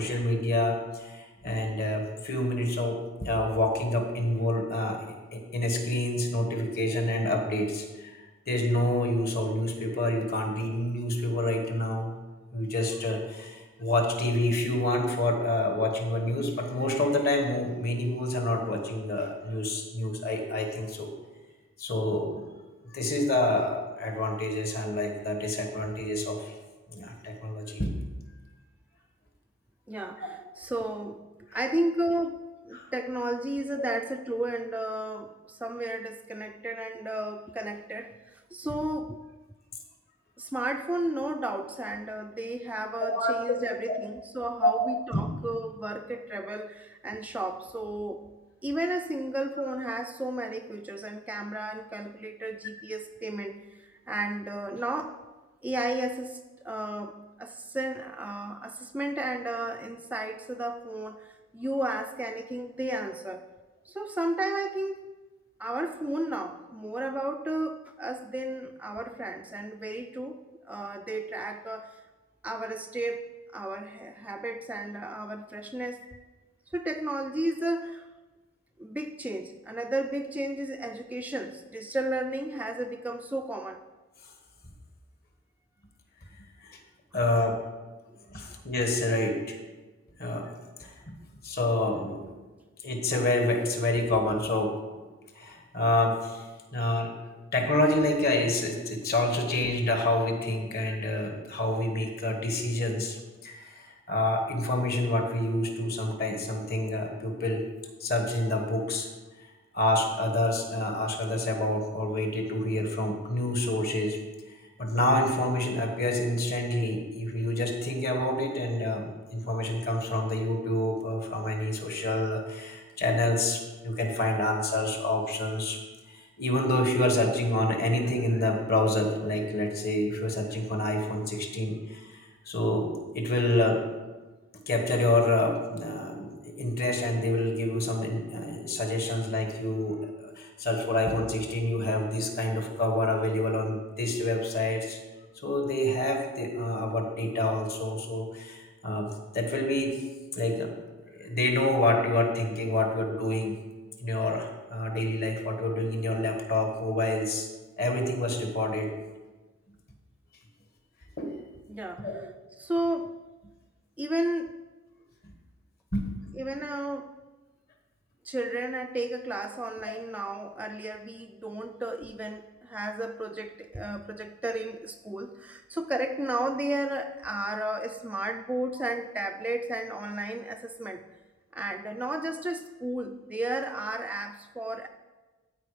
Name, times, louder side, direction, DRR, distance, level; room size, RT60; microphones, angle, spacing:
voice 1, 0.0-8.2 8.5-12.1 12.5-21.1 21.8-22.4 22.9-26.5 26.9-27.9 30.2-30.3 32.7-32.9 33.7-33.8 43.0-43.6 43.9-44.0 44.6-44.9 45.1-45.3 86.6-86.8 87.1-87.6 88.3-89.6 90.2-90.5 90.8-91.1 91.4-92.2 92.8-94.7 95.3-96.4 96.7-97.1 97.5-103.2 103.4-107.6 108.0-109.1 109.7-114.2 114.5-125.8 126.1-132.2 132.5-133.9 134.7-145.0 145.4-150.0 150.4-150.7 151.2-153.6 154.0-157.5 157.8-158.9 161.2-161.4 162.0-162.2 165.9-166.1, left 1 dB, 50° left, 3 dB, 1.4 m, -28 dB
voice 2, 29.9-31.2 31.5-39.2 40.4-48.2 48.6-55.2 55.6-56.4 56.6-63.5 63.9-65.0 65.6-72.0 72.4-73.2 73.5-76.0 76.7-78.1 78.8-83.8 161.7-162.3 162.6-163.2 164.0-164.5 166.3-167.1 168.2-181.0 181.5-184.9, right 1 dB, 10° right, 5 dB, 0.3 m, -33 dB
13.5 x 4.6 x 5.0 m, 1.2 s
head